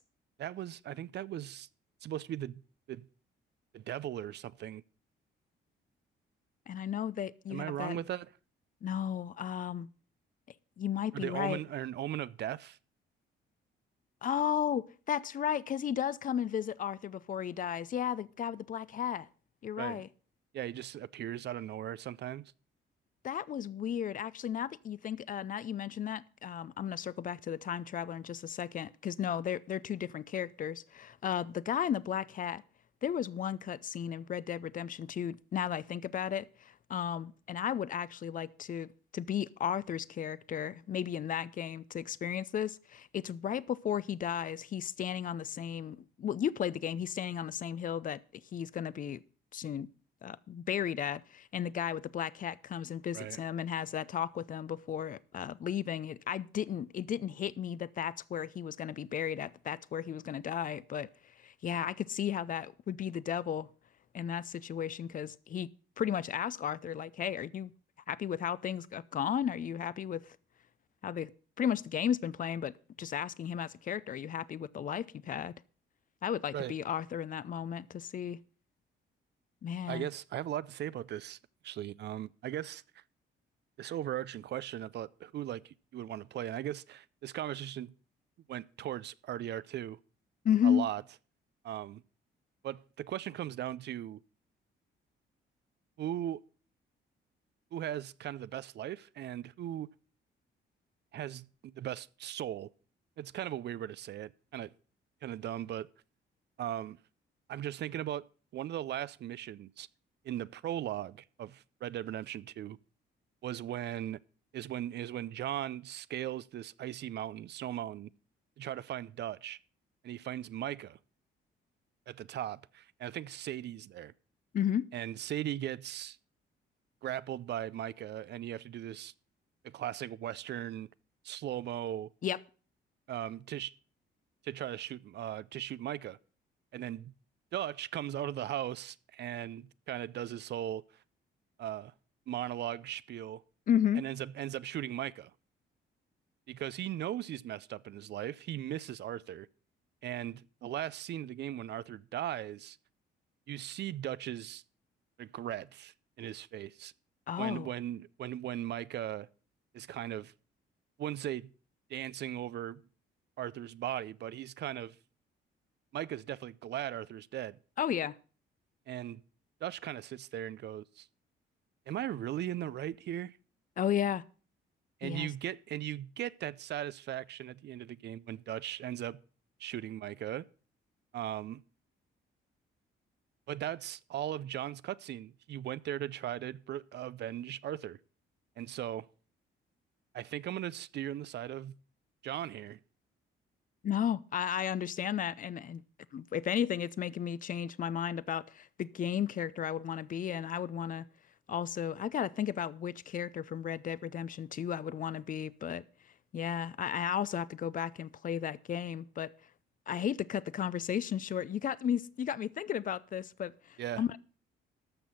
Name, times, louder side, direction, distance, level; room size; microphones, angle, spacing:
voice 1, 0.4-1.7 2.0-2.6 2.9-3.1 3.7-4.8 7.5-8.3 11.1-12.8 19.8-20.0 20.5-22.4 53.1-53.4 76.5-76.7 79.9-81.4 81.6-82.8 83.8-87.9 88.5-90.0 90.6-91.0 91.6-92.0 92.6-94.2 96.0-96.4 97.7-99.9 101.1-102.7 103.2-104.7 105.2-105.9 106.6-107.0 107.5-108.3 108.5-109.9 110.2-112.8 113.4-114.2 114.5-118.1 118.6-119.6 120.0-121.0 122.1-124.1 124.9-126.2 127.0-129.1 129.6-130.9 131.2-132.1 133.1-133.7 134.4-136.2 136.7-137.1 137.5-140.8 141.6-141.9 142.3-143.4 143.9-145.3 146.5-149.5 150.0-152.8 153.5-154.6 155.2-156.9 157.4-159.3 159.7-160.3 161.0-161.5 161.9-162.8 163.4-165.0 165.9-167.6 168.9-169.2 169.6-171.1 171.9-173.4 175.0-179.2 179.6-180.4 181.1-181.6 183.5-188.0 188.6-189.1 190.1-191.7 192.2-192.8 213.8-214.0, right 12 dB, 60° right, 0.4 m, -38 dB
voice 2, 6.7-8.0 8.8-9.9 10.8-11.6 14.2-19.3 19.6-20.1 23.2-32.6 33.0-48.2 48.5-49.2 49.5-49.9 50.2-61.1 61.4-63.7 64.1-65.7 66.0-67.7 68.1-70.4 71.0-71.3 71.6-75.5 76.2-78.4 79.6-80.1 90.4-90.9 124.5-124.9 132.2-132.4 143.7-144.0 157.3-157.7 167.8-168.1 173.8-174.2 175.0-175.3 193.8-195.8 196.1-201.1 201.5-205.8 206.3-209.3 209.9-214.2, left 9 dB, 45° left, 0.5 m, -34 dB
13.5 x 6.1 x 5.4 m
cardioid pair, 90°, 20 cm